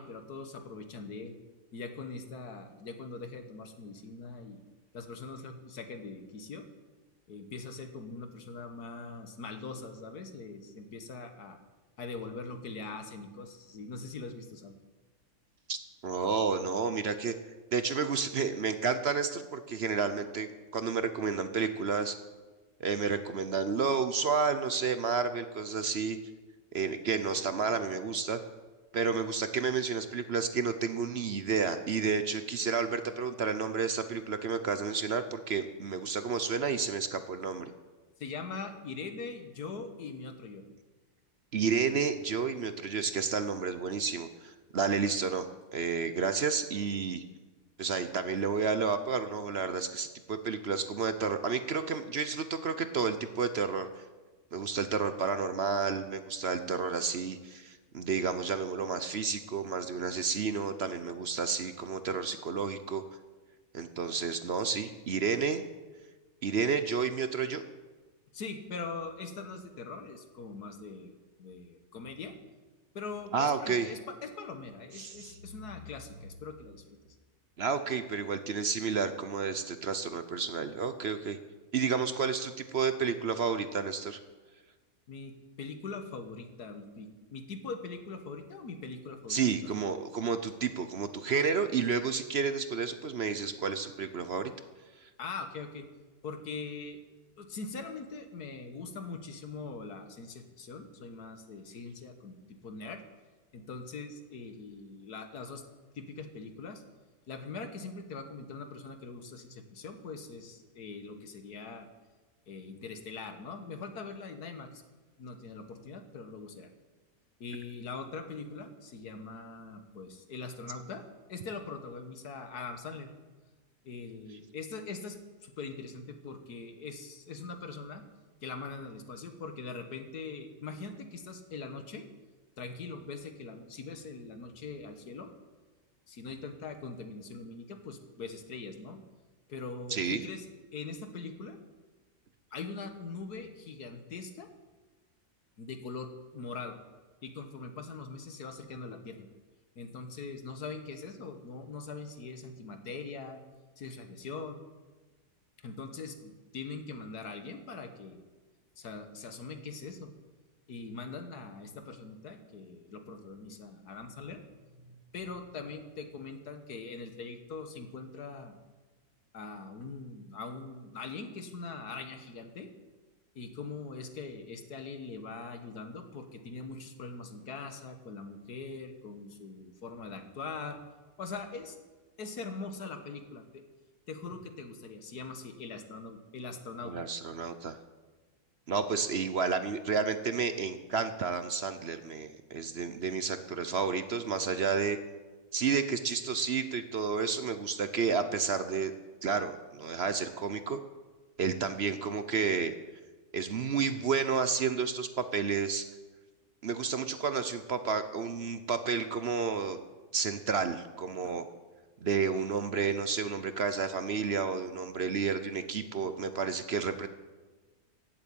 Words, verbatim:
pero todos se aprovechan de él. Y ya con esta, ya cuando deja de tomar su medicina y las personas lo sacan de quicio, eh, empieza a ser como una persona más maldosa, ¿sabes? Les empieza a, a devolver lo que le hacen y cosas así. No sé si lo has visto, Sam. No, no, mira que, de hecho me gusta, me, me encanta Néstor porque generalmente cuando me recomiendan películas, eh, me recomiendan lo usual, no sé, Marvel, cosas así, eh, que no está mal, a mí me gusta, pero me gusta que me mencionas películas que no tengo ni idea, y de hecho quisiera volverte a preguntar el nombre de esta película que me acabas de mencionar porque me gusta cómo suena y se me escapó el nombre. Se llama Irene, yo y mi otro yo. Irene, yo y mi otro yo, es que hasta el nombre es buenísimo. Dale, listo, no. Eh, gracias y pues ahí también le voy a, le voy a pegar un ojo. La verdad es que este tipo de películas como de terror, a mí creo que yo disfruto creo que todo el tipo de terror. Me gusta el terror paranormal, me gusta el terror así, digamos, llamémoslo más físico, más de un asesino, también me gusta así como terror psicológico. Entonces, no, sí, Irene, Irene, yo y mi otro yo. Sí, pero esta no es de terror, es como más de, de comedia. Pero Ah, ok. es, es, es palomera, es, es, es una clásica, espero que la disfrutes. Ah, ok, pero igual tienen similar como de este trastorno de personalidad. Ok, ok. Y digamos, ¿cuál es tu tipo de película favorita, Néstor? Mi película favorita, mi, mi tipo de película favorita o mi película favorita en Sí, realidad. como, como tu tipo, como tu género, y luego si quieres después de eso, pues me dices cuál es tu película favorita. Ah, ok, ok. Porque sinceramente me gusta muchísimo la ciencia ficción. Soy más de ciencia como tipo nerd. Entonces, el- la- las dos típicas películas. La primera que siempre te va a comentar una persona que le gusta ciencia ficción, pues es eh, lo que sería eh, Interestelar, ¿no? Me falta verla en IMAX. No tiene la oportunidad, pero luego será. Y la otra película se llama, pues, El astronauta. Este lo protagoniza Adam Sandler. Eh, esta, esta es súper interesante porque es, es una persona que la mandan al espacio porque de repente, imagínate que estás en la noche, tranquilo, ves de que la- si ves en la noche al cielo, si no hay tanta contaminación lumínica, pues ves estrellas, ¿no? Pero, ¿qué crees? Sí. En esta película hay una nube gigantesca de color morado y conforme pasan los meses se va acercando a la Tierra. Entonces no saben qué es eso, no, no saben si es antimateria, si es radiación. Entonces tienen que mandar a alguien para que se, se asome qué es eso. Y mandan a esta personita que lo protagoniza Adam Sandler, pero también te comentan que en el trayecto se encuentra a un, a un alien que es una araña gigante y cómo es que este alien le va ayudando porque tenía muchos problemas en casa, con la mujer, con su forma de actuar. O sea, es, es hermosa la película, te, te juro que te gustaría. Se llama así El astronau- El El astronauta. astronauta. No, pues igual a mí realmente me encanta Adam Sandler, me, es de, de mis actores favoritos, más allá de, sí, de que es chistosito y todo eso, me gusta que a pesar de, claro, no deja de ser cómico, él también como que es muy bueno haciendo estos papeles. Me gusta mucho cuando hace un, papá, un papel como central, como de un hombre, no sé, un hombre cabeza de familia o de un hombre líder de un equipo. Me parece que él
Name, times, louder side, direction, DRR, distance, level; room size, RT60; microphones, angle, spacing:
voice 1, 0.0-1.4 1.7-4.6 4.9-6.7 7.3-11.6 12.0-14.8 38.2-40.6 68.3-71.1 71.4-72.4 73.0-76.8 85.1-89.8 95.2-95.9 96.2-97.0 97.4-102.4 102.6-103.0 103.5-105.6 106.0-106.8 107.3-111.9 112.5-114.8 115.2-116.7 117.4-121.0 121.3-123.1 123.9-125.2 125.4-128.0 128.4-132.1 132.6-135.3 136.1-139.0 139.5-140.5 140.7-141.6 142.5-144.5 145.6-146.8 147.2-149.3 149.8-153.4 153.8-154.6 155.6-158.2 158.8-160.1 160.7-164.4 164.8-168.5 169.3-172.7 173.4-180.8 181.2-181.8 182.2-183.6 184.1-186.9 211.2-211.4, left 4 dB, 85° left, 8 dB, 1.9 m, -42 dB
voice 2, 16.0-17.3 17.7-22.2 22.8-26.2 26.7-28.4 28.9-37.7 41.5-45.5 45.7-47.2 47.8-54.0 54.5-63.0 63.7-65.6 66.4-67.6 73.3-73.9 75.0-75.3 77.6-81.4 81.7-84.2 89.3-94.5 95.0-95.1 139.9-140.3 186.8-187.8 188.7-195.0 195.5-198.9 199.2-200.8 201.4-202.7 203.3-205.8 206.6-209.8 210.1-211.4 212.0-217.1, right 5 dB, 50° right, 11 dB, 0.9 m, -31 dB
16.0 x 8.2 x 8.6 m, 1.3 s
omnidirectional pair, 1.6 m